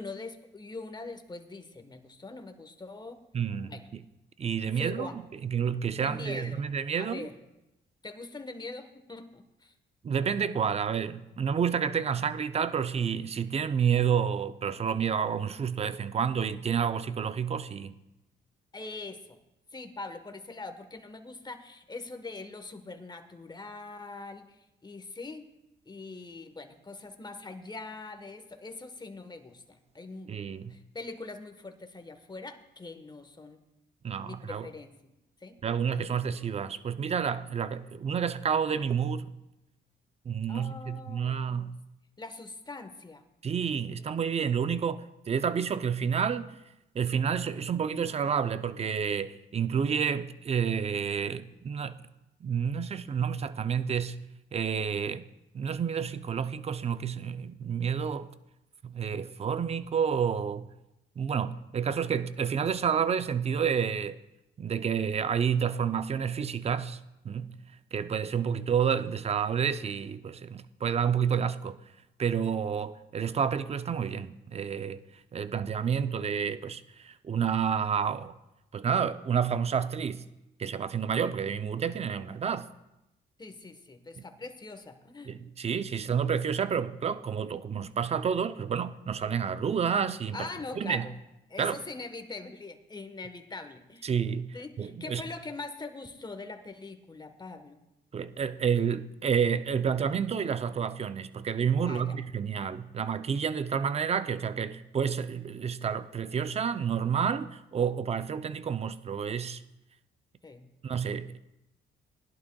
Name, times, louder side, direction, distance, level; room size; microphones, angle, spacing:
voice 1, 0.0-3.2 3.6-3.9 4.8-5.2 6.0-6.7 7.0-7.3 8.0-9.7 18.7-19.4 19.7-25.4 25.8-30.3 30.7-33.6 34.2-35.0 35.4-35.6 40.5-41.7 42.2-43.2 68.5-68.6 83.4-85.4 90.3-91.1 91.5-94.1 94.5-97.8 101.8-102.2 110.4-110.7, left 3 dB, 20° left, 1.2 m, -42 dB
voice 2, 3.3-4.0 4.4-7.3 10.0-17.9 30.3-30.8 34.0-34.7 35.6-39.3 40.3-41.7 43.4-46.5 46.9-52.0 52.4-54.2 54.5-55.3 55.5-58.3 58.8-60.7 61.2-64.2 64.6-67.0 67.2-67.5 67.9-71.8 72.2-75.0 75.3-78.3 78.7-80.2 80.6-82.7 85.2-90.5 90.7-91.1 91.6-91.8 94.0-95.2 98.1-109.6 110.8-111.4, right 7 dB, 30° right, 0.5 m, -29 dB
19.5 x 11.0 x 2.3 m
cardioid pair, 90°, 20 cm